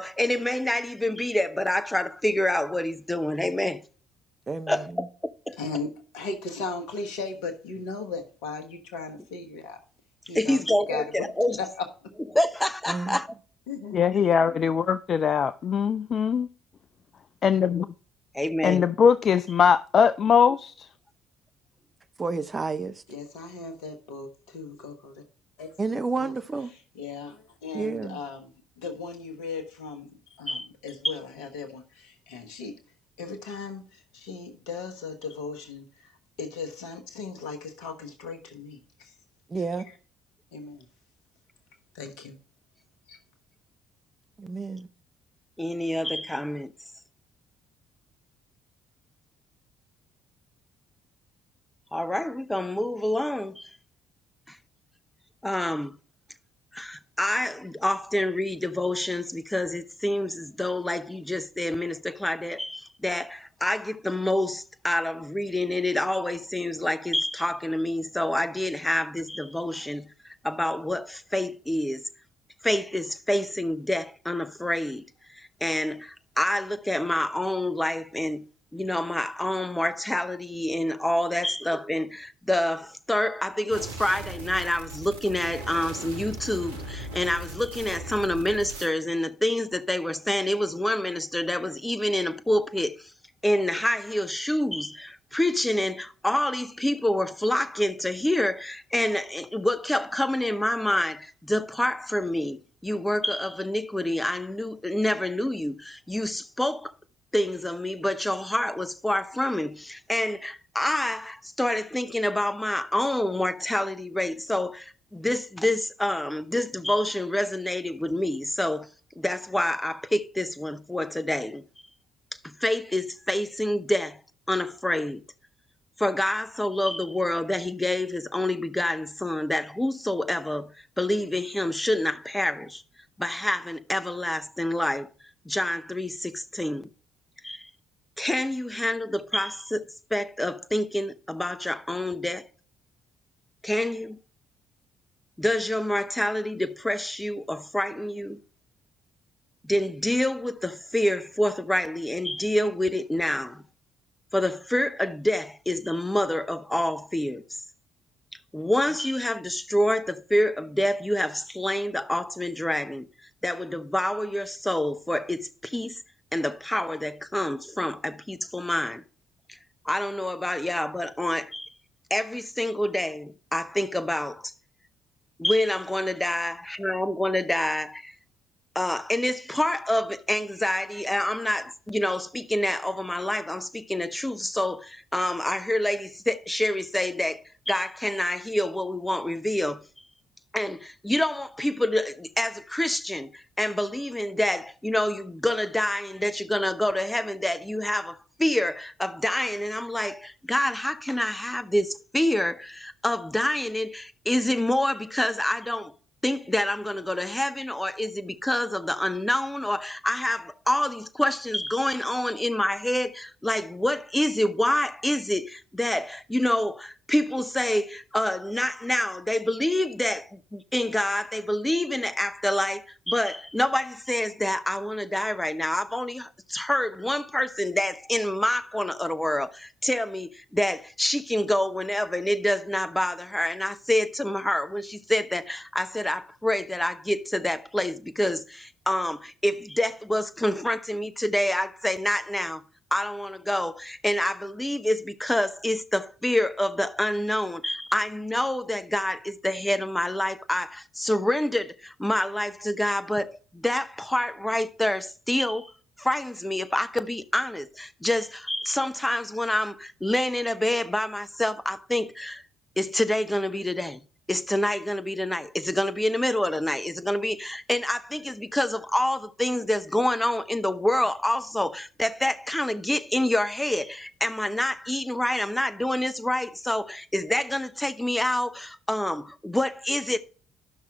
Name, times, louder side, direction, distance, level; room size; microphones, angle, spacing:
voice 1, 0.0-3.8 4.7-5.6 10.3-11.6 12.3-13.3 18.3-18.9 30.5-30.7 31.0-31.1 45.6-46.7 51.9-53.7 54.5-54.6 55.4-55.9 56.7-72.0 72.6-75.0 75.3-93.0 93.4-106.9 107.3-118.9 119.2-121.6 122.4-124.2 124.5-125.2 126.0-132.8 133.2-135.1 135.5-136.9 137.4-137.7 138.2-139.8 140.1-142.4 143.6-144.2 145.4-148.4 149.6-153.6 154.3-157.4 158.5-163.1 163.4-166.0 166.3-169.0 169.5-169.6 169.8-171.7 172.1-174.5 175.4-178.1 178.7-189.8 190.5-205.9 206.2-242.6 242.9-255.7 256.0-262.4 262.8-264.0 264.3-280.2, left 1 dB, 10° left, 0.8 m, -27 dB
voice 2, 4.5-5.1 12.9-13.2 22.2-23.0 25.8-26.7 27.7-28.2 39.5-39.9 44.4-44.9, right 4 dB, 30° right, 0.7 m, -30 dB
voice 3, 5.6-9.8 10.3-12.1 13.7-14.0 23.1-25.2 25.6-26.3 26.9-28.5 28.8-32.7 33.2-39.1 40.5-40.9 41.9-42.4 43.1-43.2, left 4 dB, 70° left, 1.3 m, -37 dB
voice 4, 13.9-16.5 17.4-17.9 18.6-20.9, left 7 dB, 45° left, 0.3 m, -21 dB
sound 1, 83.7-88.9, right 2 dB, 80° right, 1.1 m, -38 dB
12.0 x 5.9 x 3.6 m
figure-of-eight pair, 50°, 0 cm